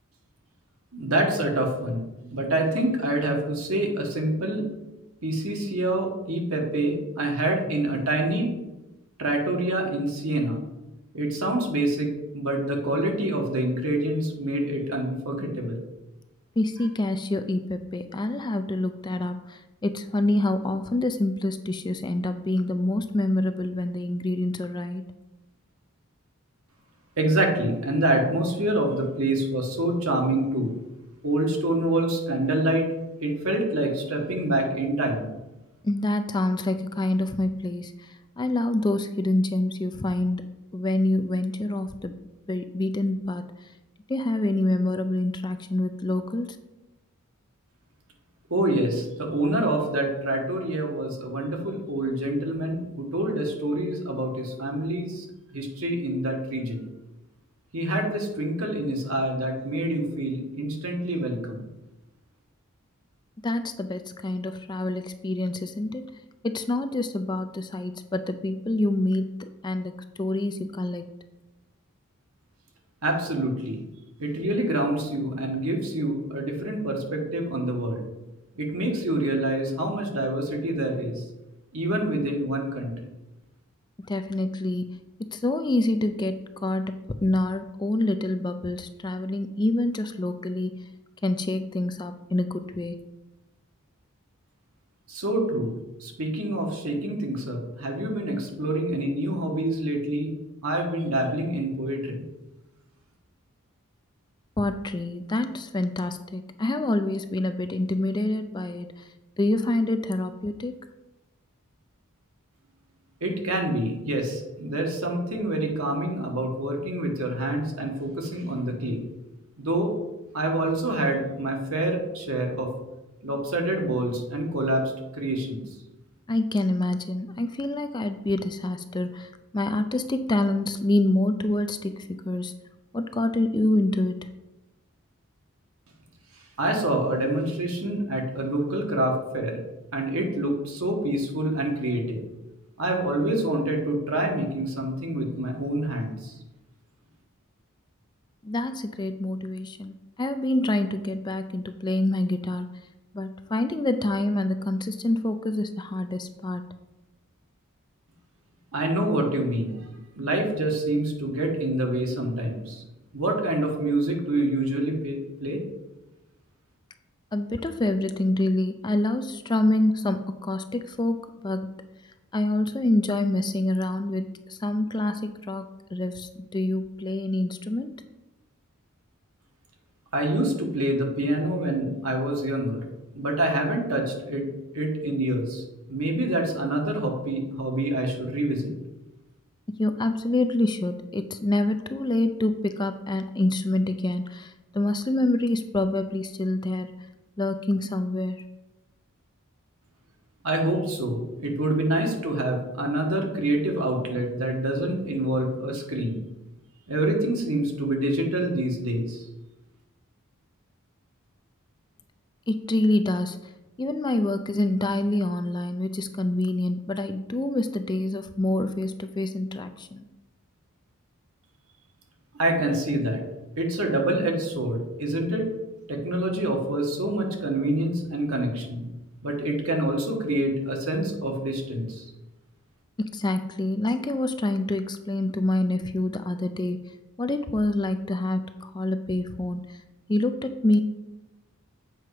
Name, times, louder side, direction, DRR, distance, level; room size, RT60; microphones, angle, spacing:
voice 1, 0.9-4.7 5.2-8.5 9.2-10.6 11.1-15.8 27.2-30.7 31.2-32.9 33.2-35.3 48.5-55.2 55.5-56.9 57.7-61.6 73.0-73.8 74.2-78.0 78.6-81.2 81.7-83.1 95.1-95.7 96.0-100.3 100.6-102.2 113.2-119.0 119.6-119.9 120.3-122.7 123.2-125.6 136.6-139.6 139.9-142.2 142.8-146.3 158.7-159.8 160.2-162.8 163.1-165.6 180.1-182.8 183.1-184.4 184.7-185.6 185.9-188.7 200.4-206.2 206.9-209.2 222.4-223.2 223.6-225.4 225.9-228.8 229.2-232.0, right 1 dB, 75° right, 1 dB, 1.7 m, -26 dB
voice 2, 16.6-25.0 35.8-42.2 42.5-43.7 44.1-46.6 63.4-66.1 66.4-69.3 69.6-69.9 70.2-71.1 84.1-85.0 85.3-90.7 91.2-93.0 104.6-109.1 109.4-110.8 126.3-132.5 132.9-134.2 148.4-152.7 153.1-156.6 167.3-171.7 172.3-175.7 175.9-177.9 189.8-196.9 197.4-198.4 212.5-213.4 213.8-220.0 233.1-236.8 237.2-239.8 240.1-240.8, left 2 dB, 20° left, 9 dB, 0.3 m, -26 dB
7.7 x 5.6 x 4.9 m, 1.0 s
head